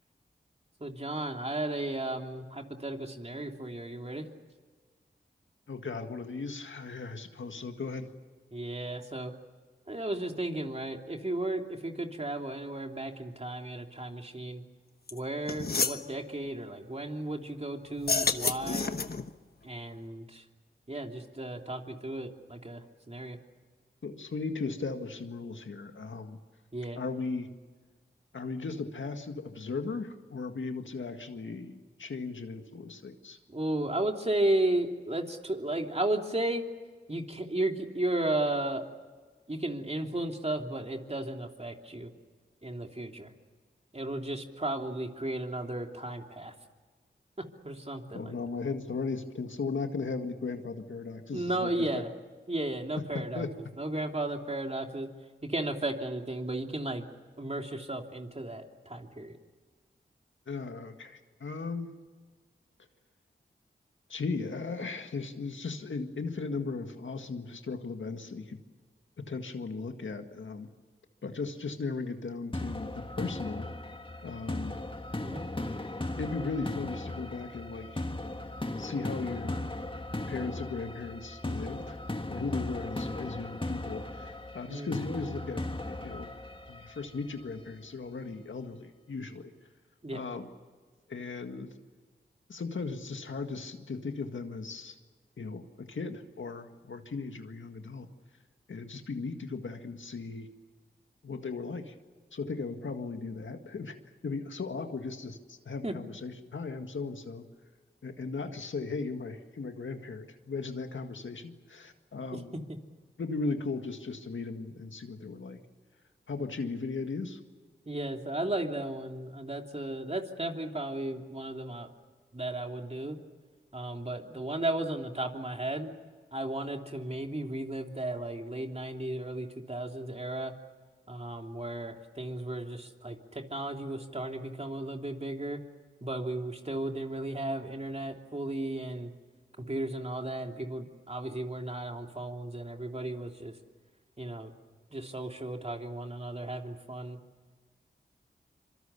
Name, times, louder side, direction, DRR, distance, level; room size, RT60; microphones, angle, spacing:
voice 1, 0.8-4.3 8.5-9.3 9.9-14.6 15.1-19.0 19.6-20.4 20.9-23.4 26.7-27.0 33.5-36.6 37.1-38.9 39.5-42.1 42.6-43.3 43.9-46.5 47.4-48.4 51.3-52.1 52.5-53.5 53.8-55.1 55.4-57.1 57.4-59.4 75.2-75.5 84.7-84.9 90.0-90.2 105.8-106.0 112.3-112.8 117.8-121.9 122.3-123.2 123.7-125.9 126.3-130.5 131.1-135.6 136.0-139.1 139.7-143.6 144.2-144.5 144.9-147.2, right 1 dB, 35° right, 3 dB, 3.1 m, -34 dB
voice 2, 5.7-8.1 24.0-26.4 26.9-27.5 28.3-33.4 48.1-52.0 53.3-53.5 60.5-61.9 64.1-68.6 69.2-70.7 71.2-73.7 74.2-74.8 76.2-78.0 78.8-79.6 80.3-82.0 82.3-85.6 85.9-86.3 86.7-89.5 90.1-90.5 91.1-91.7 92.5-95.0 95.4-98.1 98.7-100.5 101.2-102.0 102.3-104.0 104.2-107.5 108.0-112.6 113.2-115.6 116.3-117.4, left 4 dB, 85° left, 6 dB, 1.9 m, -37 dB
sound 1, 15.1-15.2 15.5-16.0 18.0-19.3, left 4 dB, 55° left, 1.2 m, -29 dB
sound 2, 72.5-87.5, left 2 dB, 25° left, 2.0 m, -37 dB
25.5 x 24.0 x 7.0 m, 1.5 s
cardioid pair, 40°, 20 cm